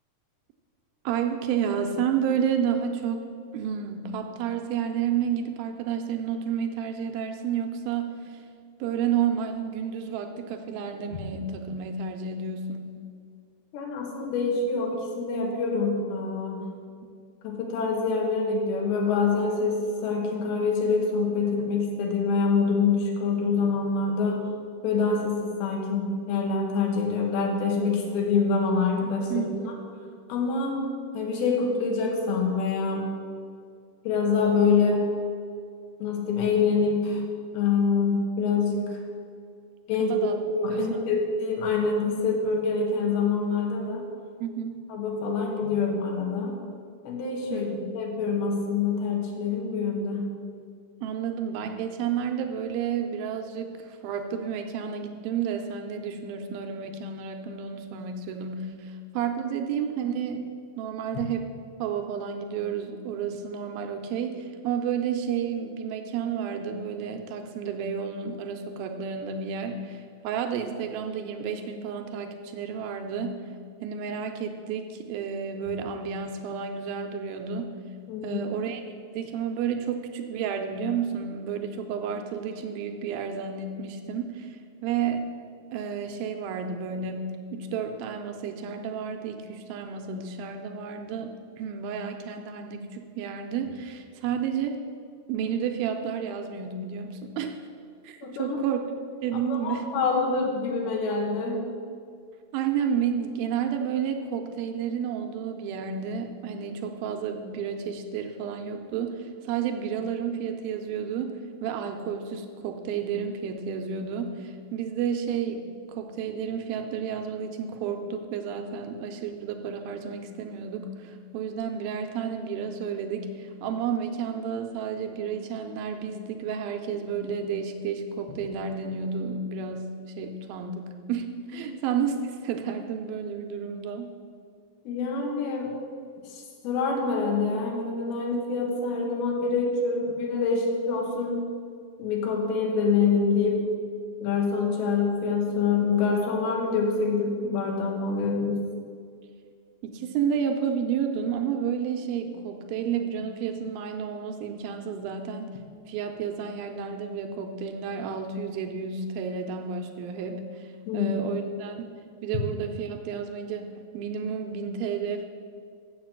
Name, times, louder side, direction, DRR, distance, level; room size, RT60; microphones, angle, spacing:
voice 1, 1.1-3.3 3.5-8.4 8.8-13.0 29.3-29.7 40.0-40.4 40.7-41.1 44.4-44.8 47.5-47.8 51.0-60.5 60.8-61.5 61.8-73.5 73.8-77.7 78.2-78.8 79.1-85.3 85.7-94.8 95.3-97.6 98.0-98.8 99.2-99.9 102.5-134.1 149.8-155.6 155.9-161.9 162.2-165.3, right 7 dB, 80° right, 5 dB, 2.3 m, -31 dB
voice 2, 13.7-16.8 17.4-24.4 24.8-29.5 30.3-30.8 31.1-33.1 34.0-35.0 36.0-37.2 37.5-39.0 39.9-40.1 40.5-44.0 44.9-46.5 47.0-47.7 47.9-50.3 78.1-78.4 98.2-98.6 99.5-101.6 134.9-135.7 136.3-141.4 142.0-143.6 144.2-148.6 160.9-161.1, left 4 dB, 80° left, 1 dB, 3.2 m, -26 dB
7.6 x 7.1 x 7.4 m, 2.2 s
omnidirectional pair, 4.4 m